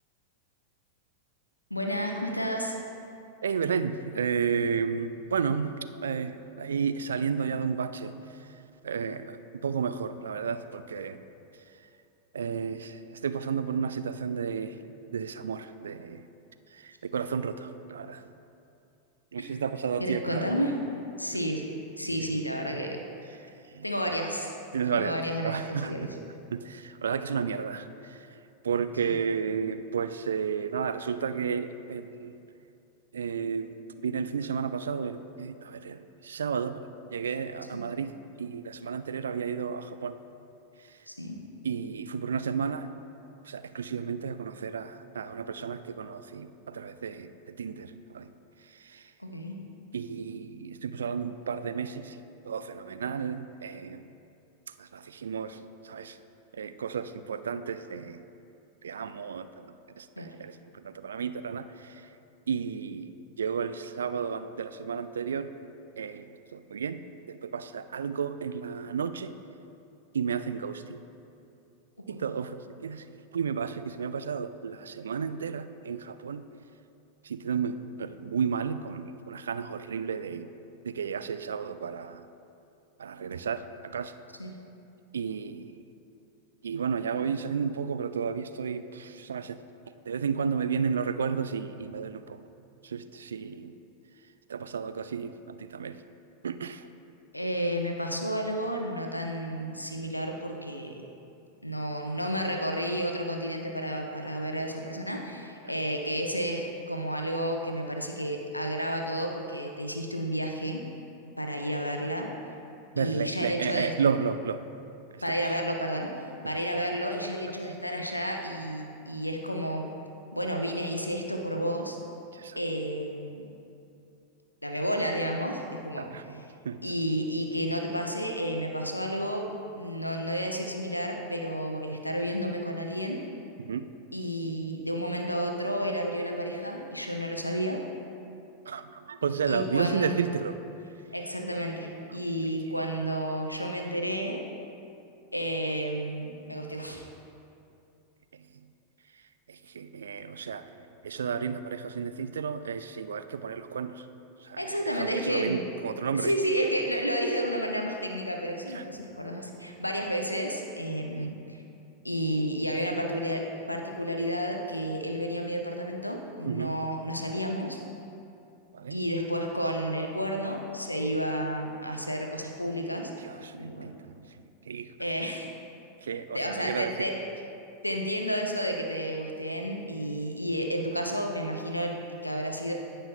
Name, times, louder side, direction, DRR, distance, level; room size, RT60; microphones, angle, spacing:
voice 1, 1.7-2.8 20.0-20.7 21.2-21.7 22.0-23.0 23.8-24.6 24.9-26.1 29.0-29.2 41.1-41.4 49.2-49.6 60.2-60.3 72.1-72.2 84.4-84.5 97.3-101.0 101.6-110.8 111.4-112.3 113.0-113.9 115.2-116.1 116.4-119.9 120.3-122.0 122.6-123.5 124.6-126.1 126.8-133.2 134.1-137.8 139.5-140.1 141.1-144.4 145.3-147.1 154.6-155.7 156.1-161.6 162.0-167.8 168.9-173.1 173.5-173.9 175.0-175.5 176.3-177.2 177.8-182.7, equal, 85° left, 2 dB, 0.6 m, -31 dB
voice 2, 3.4-5.8 6.0-8.1 8.8-11.2 12.3-14.8 15.1-16.2 16.7-18.3 19.3-20.5 22.2-22.3 23.7-23.8 24.7-26.1 26.5-28.2 28.6-32.4 33.1-38.1 38.4-40.2 41.6-42.9 43.5-48.3 48.8-49.1 49.9-52.2 52.4-54.0 54.8-55.6 55.8-56.2 56.5-58.2 58.8-59.7 60.0-62.1 62.5-63.1 63.4-65.5 66.0-67.0 67.3-69.3 70.1-71.0 72.1-73.0 73.3-76.4 77.2-80.5 80.8-82.2 83.0-84.2 85.1-85.7 86.6-89.6 90.1-92.4 92.8-93.7 94.5-96.0 96.4-96.9 112.9-114.6 115.1-115.2 116.4-116.5 122.3-122.6 126.0-126.8 133.6-133.9 138.7-140.5 149.5-150.6 151.0-154.0 154.4-154.6 155.0-156.3 158.7-158.8 166.5-166.8 168.7-169.0 173.3-174.3 174.7-175.0 176.0-176.9, right 6 dB, 70° right, 11 dB, 0.3 m, -32 dB
16.0 x 5.5 x 2.2 m, 2.6 s
figure-of-eight pair, 90°, 0 cm